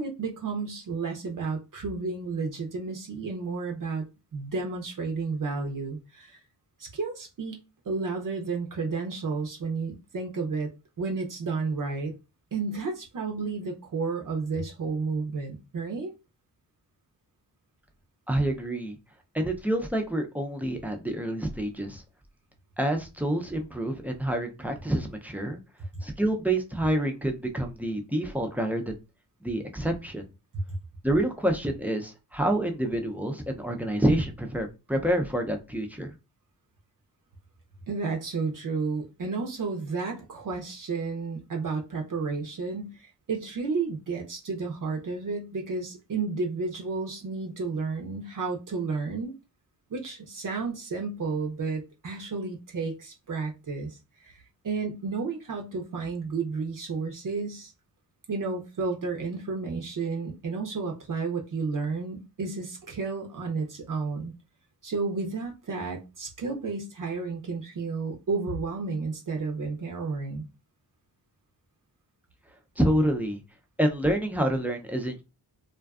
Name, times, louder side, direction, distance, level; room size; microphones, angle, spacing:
voice 1, 0.0-4.0 4.3-6.4 6.8-7.6 7.9-12.1 12.5-16.1 30.5-30.6 37.9-49.3 49.9-54.0 54.2-57.7 58.3-64.3 64.8-70.5, right 4 dB, 50° right, 0.6 m, -32 dB
voice 2, 18.3-19.0 19.3-22.0 22.8-25.6 26.0-29.0 29.4-30.2 31.0-36.1 72.8-73.4 73.8-75.2, right 1 dB, 5° right, 0.5 m, -27 dB
2.5 x 2.3 x 2.3 m
cardioid pair, 60°, 42 cm